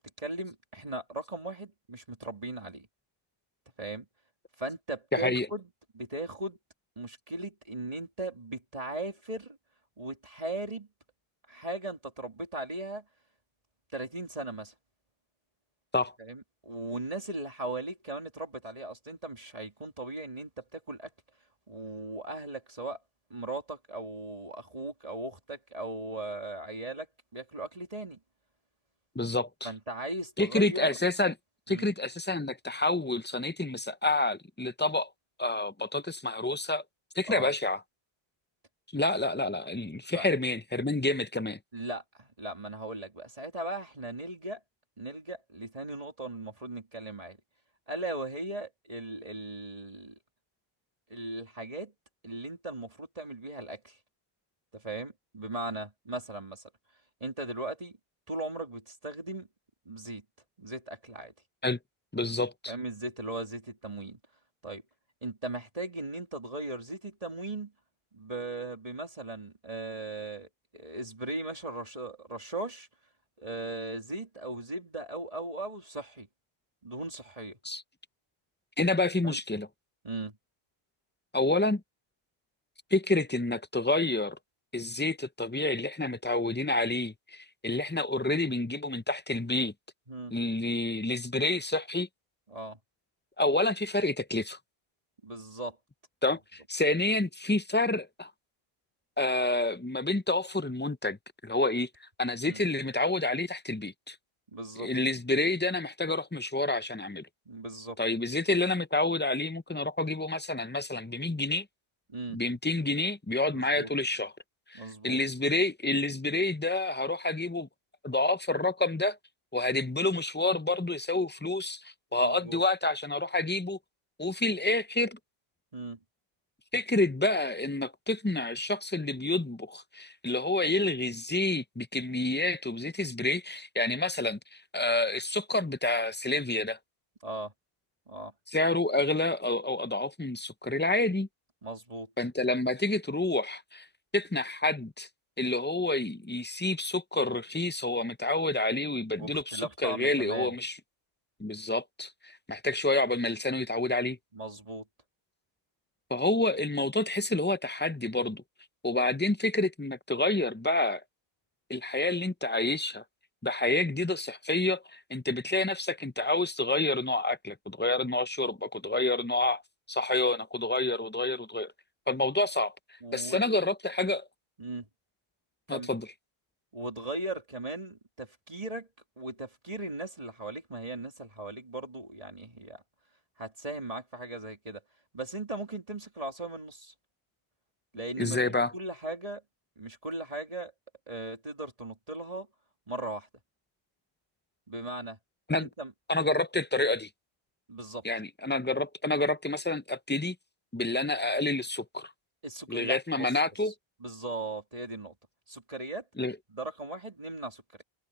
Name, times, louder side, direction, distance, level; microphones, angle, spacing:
voice 1, 0.2-2.9 3.8-4.1 4.6-6.6 7.0-9.6 10.0-10.9 11.5-13.0 13.9-14.7 16.2-21.1 21.7-23.0 23.3-27.1 27.3-28.2 29.6-30.9 31.7-31.9 37.3-37.5 40.1-40.3 41.7-44.6 45.0-47.4 47.9-50.1 51.1-51.9 52.2-54.0 54.7-56.6 57.2-58.0 58.3-59.5 59.8-60.2 60.6-61.3 62.7-64.2 64.6-64.8 65.2-67.7 68.1-72.9 73.4-76.3 76.8-77.6 79.2-79.4 80.0-80.4 90.1-90.3 92.5-92.8 95.2-95.8 102.5-102.6 104.5-104.9 107.4-108.0 112.1-112.4 113.5-113.9 114.7-115.2 122.2-122.6 125.7-126.0 137.2-137.5 138.1-138.3 141.6-142.1 149.2-150.6 154.3-154.9 173.0-173.4 174.6-174.9 175.7-175.9 176.7-178.9 179.2-182.8 183.4-184.8 185.1-186.9 187.9-189.4 189.8-190.7 191.1-192.5 192.9-193.3 194.7-195.2 195.6-195.9 196.2-196.3 197.7-198.1 202.4-203.3 203.6-203.7 204.0-205.1 205.5-206.1 206.5-207.8, right 2 dB, 35° right, 3.1 m, -38 dB
voice 2, 5.1-5.5 15.9-16.1 29.2-29.7 30.4-31.4 31.7-35.1 35.4-36.8 37.2-37.8 38.9-41.6 61.6-61.8 62.1-62.7 77.6-77.8 78.8-79.7 81.3-81.8 82.9-84.4 84.7-89.7 90.3-92.1 93.4-94.6 96.2-98.3 99.2-101.2 101.4-104.2 104.8-107.3 108.0-111.6 112.3-114.3 114.7-117.7 118.0-119.2 119.5-123.8 124.2-125.2 126.7-136.8 138.5-141.3 142.2-143.9 144.1-145.1 145.4-150.8 151.4-154.2 156.1-158.4 158.8-161.0 161.7-163.0 163.4-169.6 169.9-171.7 172.1-172.7 173.1-174.2 175.7-176.1 188.2-188.7 195.5-195.7 196.1-197.1 198.0-200.3 200.7-202.1 202.7-203.7 206.2-206.4, left 2 dB, 15° left, 0.4 m, -28 dB
omnidirectional pair, 1.0 m